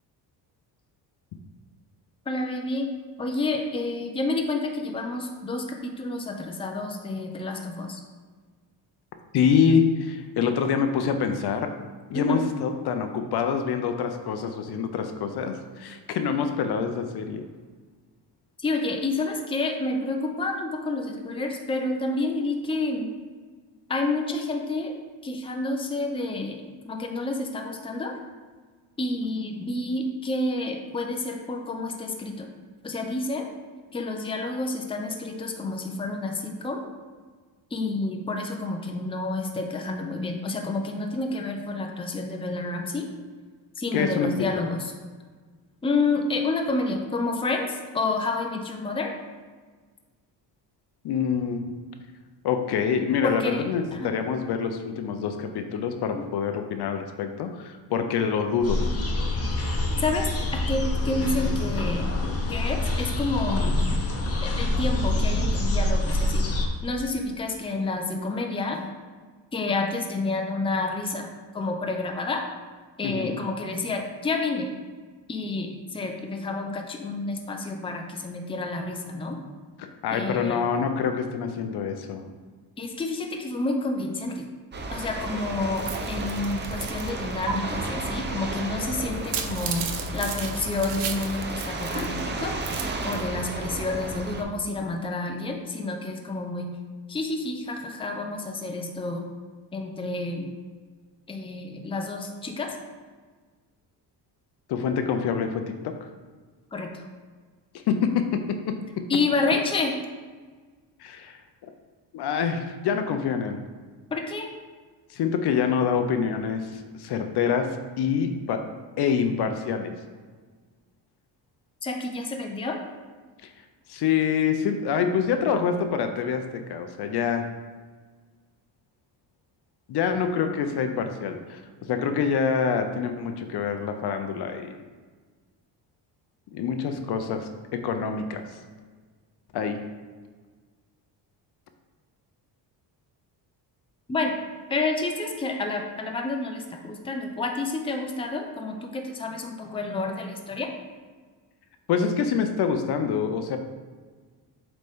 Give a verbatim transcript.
Hola, Vivi. Oye, eh, ya me di cuenta que llevamos dos capítulos atrasados de The Last of Us. Sí, el otro día me puse a pensar y hemos Ujú. estado tan ocupados viendo otras cosas o haciendo otras cosas que no hemos pelado esa serie. Sí, oye, ¿y sabes qué? Me preocupan un poco los spoilers, pero también vi que hay mucha gente quejándose de como que no les está gustando y vi que puede ser por cómo está escrito. O sea, dicen que los diálogos están escritos como si fuera una sitcom y por eso como que no está encajando muy bien. O sea, como que no tiene que ver con la actuación de Bella Ramsey, ¿Qué sino es de una los sitcom? diálogos. Mm, eh, una comedia como Friends o How I Met Your Mother, Mm, ok, mira, la verdad porque, ajá, necesitaríamos ver los últimos dos capítulos para poder opinar al respecto, porque lo dudo. ¿sabes a qué, qué dicen que, que es? Es como el el tiempo que hay en diálogos y así. No sé si ubicas que en las de comedia, que antes tenían una risa como pregrabada, eh, Ujú. como que decía, ya vine, y se dejaba un, cachi- un espacio para que se metiera la risa, ¿no? Ay, pero no, Eh, no creo que estén haciendo eso. es que fíjate que fue muy convincente. O sea, como en cuestión de dinámicas y así, como que no se siente como la tensión de un apocalíptico o de las presiones de "Uy, vamos a ir a matar a alguien", sino que es como muy jijiji, jajaja, vamos a hacer esto entre eh, las dos chicas. ¿Tu fuente confiable fue TikTok? Correcto. Y Barreche, Ay, ya no confío en él. ¿por qué? Siento que ya no da opiniones certeras y, pa- e imparciales. O sea, que ya se vendió. Sí, sí. Ay, pues ya trabajó hasta para T V Azteca, o sea, ya, ya no creo que sea imparcial. O sea, creo que ya tiene mucho que ver la farándula y, y muchas cosas económicas ahí. Bueno, pero el chiste es que a la, a la banda no le está gustando. ¿O a ti sí te ha gustado? Como tú que te sabes un poco el lore de la historia. Pues es que sí me está gustando, o sea,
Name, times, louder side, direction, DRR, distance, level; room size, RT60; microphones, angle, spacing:
voice 1, 2.3-2.9 3.2-8.0 12.1-12.4 18.6-23.1 23.9-24.9 25.2-28.1 29.0-32.5 32.8-33.5 33.9-36.8 37.7-43.1 43.8-44.9 45.8-49.1 53.2-53.6 54.0-54.1 56.1-56.2 60.0-62.2 62.5-63.8 64.4-68.9 69.5-72.4 73.0-74.7 75.3-79.4 80.1-80.6 82.8-84.5 84.9-92.6 93.0-96.7 97.1-99.2 99.7-100.5 101.3-102.8 106.7-107.0 109.1-109.9 114.1-114.5 121.8-122.8 144.1-144.3 144.7-150.7, left 2 dB, 10° left, 2 dB, 0.6 m, -29 dB
voice 2, 9.3-11.7 12.1-17.4 43.9-44.3 51.0-51.6 52.4-58.8 73.0-73.4 79.8-82.3 104.7-105.9 107.9-108.8 111.0-111.7 112.1-113.6 115.1-117.7 118.0-118.6 119.0-119.9 123.4-123.5 123.9-127.5 129.9-131.6 131.9-134.8 136.5-138.4 139.5-139.8 151.9-153.6, left 7 dB, 65° left, 6 dB, 0.7 m, -26 dB
sound 1, 58.6-66.7, left 2 dB, 35° left, 1.0 m, -26 dB
sound 2, 84.7-94.4, right 2 dB, 25° right, 0.7 m, -33 dB
Peeling Onion, 85.8-87.1 87.5-87.6 89.1-92.2 92.5-93.2, right 8 dB, 70° right, 0.9 m, -34 dB
7.6 x 4.0 x 3.6 m, 1.5 s
cardioid pair, 135°, 43 cm